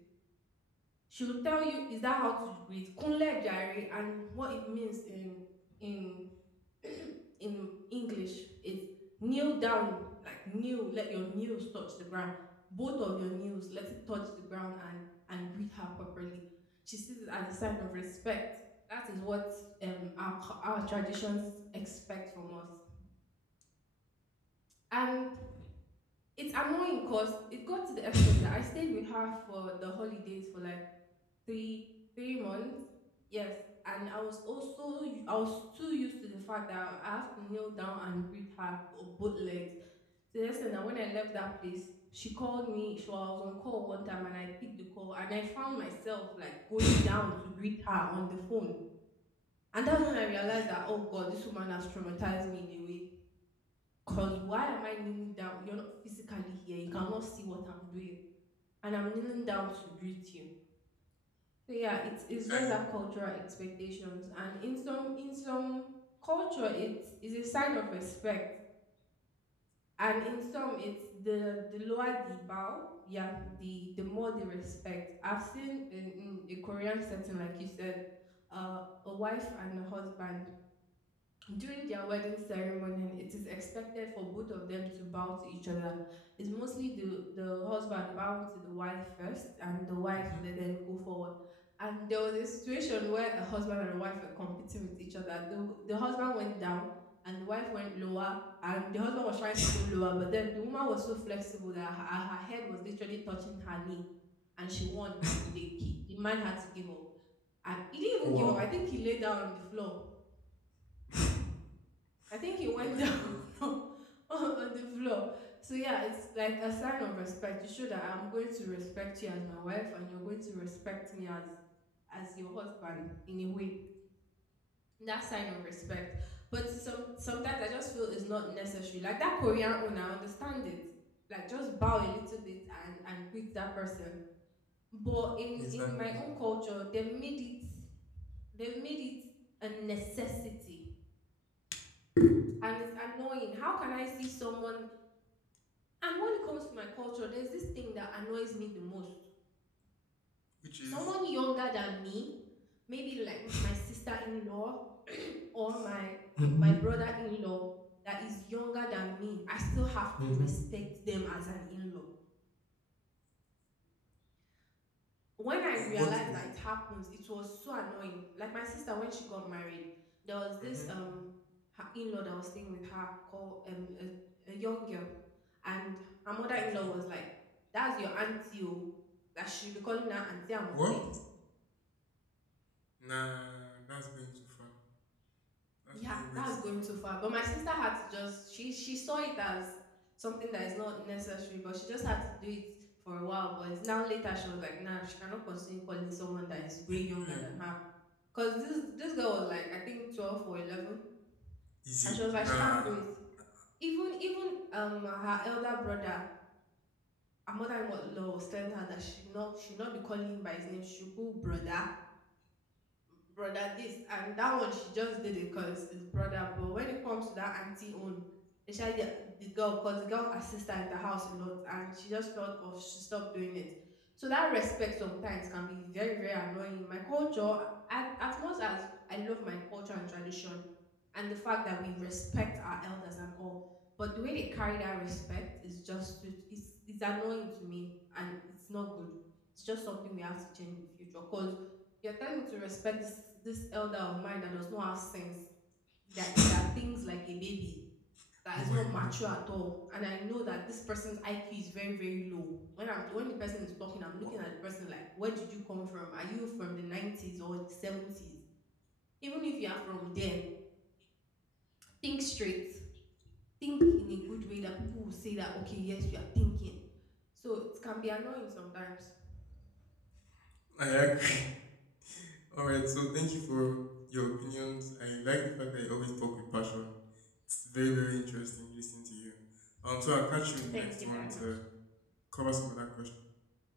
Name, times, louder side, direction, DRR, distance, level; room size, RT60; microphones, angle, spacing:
voice 1, 1.1-5.4 5.8-6.2 6.8-7.1 7.4-8.8 9.2-12.3 12.7-14.2 14.5-15.0 15.3-16.4 16.9-18.4 18.9-19.4 19.8-22.6 24.9-25.3 26.4-30.8 31.5-31.8 32.2-32.8 33.3-33.5 33.8-39.7 40.3-41.8 42.1-48.7 49.7-53.0 54.1-58.1 58.8-60.5 61.7-65.9 66.2-66.9 67.2-68.4 70.0-78.0 78.5-80.5 81.5-91.3 91.8-96.9 97.2-98.4 98.6-104.0 104.6-107.0 107.6-109.9 112.3-121.5 122.1-123.7 125.0-130.8 131.3-134.2 134.9-137.8 138.5-139.1 139.6-140.4 140.7-140.8 142.6-144.9 146.0-149.1 150.8-152.3 152.9-154.8 155.1-156.2 156.6-157.6 158.0-162.0 165.4-169.8 170.2-171.3 171.7-174.1 174.5-175.0 175.6-177.2 177.7-178.8 179.4-181.0 185.9-189.6 190.2-192.6 193.1-197.8 198.3-201.0 202.0-203.0 203.8-206.2 207.5-211.9 213.4-218.2 218.7-223.6 224.2-230.6 231.1-233.5 234.0-236.6 236.9-238.3 238.7-239.1 239.6-240.8 241.1-241.5 242.0-245.3 246.2-247.7 248.4-252.5 252.8-258.3 259.2-260.4 262.0-262.8 263.6-266.7 267.4-269.1 280.7-281.4, left 1 dB, ahead, -5 dB, 1.9 m, -39 dB
voice 2, 28.1-28.5 46.8-47.1 62.5-62.7 90.3-90.4 99.5-99.8 105.2-105.4 108.2-108.6 111.1-111.4 112.8-113.3 135.6-136.2 142.2-142.4 150.7-151.0 153.5-153.7 156.4-156.8 160.2-160.6 165.8-166.4 170.6-170.9 180.7-180.9 183.0-184.3 184.6-184.7 185.9-186.4 196.9-197.4 201.9-203.0 246.1-246.6 248.6-249.1 254.2-254.3 263.8-263.9 270.7-271.4 272.1-273.8 274.1-276.9 277.7-279.3 279.8-281.6 282.3-283.1, left 1 dB, 60° left, 3 dB, 1.2 m, -33 dB
11.0 x 4.1 x 3.6 m, 0.90 s
head